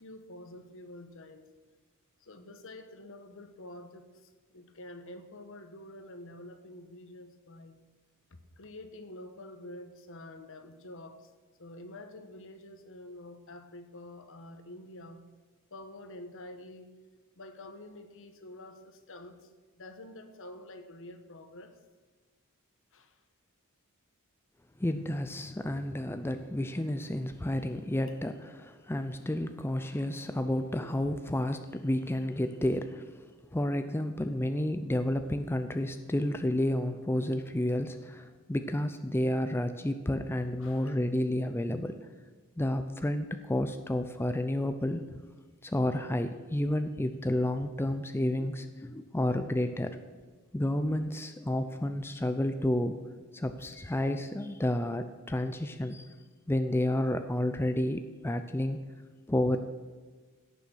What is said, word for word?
few fossil fuel giants. So, besides renewable projects, it can empower rural and developing regions by creating local grids and um, jobs. So, imagine villages in uh, Africa or India powered entirely by community solar systems. Doesn't that sound like real progress? It does, and uh, that vision is inspiring. Yet, uh, I'm still cautious about how fast we can get there. For example, many developing countries still rely on fossil fuels because they are uh, cheaper and more readily available. The upfront cost of uh, renewables are high, even if the long term savings are greater. Governments often struggle to subsidize the transition when they are already battling poverty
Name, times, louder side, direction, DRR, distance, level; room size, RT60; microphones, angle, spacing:
voice 1, 0.0-1.5 2.2-7.8 8.3-11.3 11.6-15.2 15.7-16.9 17.4-19.5 19.8-21.8 22.9-23.2 40.6-41.0, left 1 dB, 65° left, 9 dB, 1.2 m, -48 dB
voice 2, 24.8-33.1 33.5-41.9 42.6-45.0 45.6-50.0 50.5-53.0 53.3-56.0 56.5-58.8 59.3-59.6, left 1 dB, 10° left, 9 dB, 0.5 m, -31 dB
17.0 x 6.9 x 6.4 m, 1.4 s
head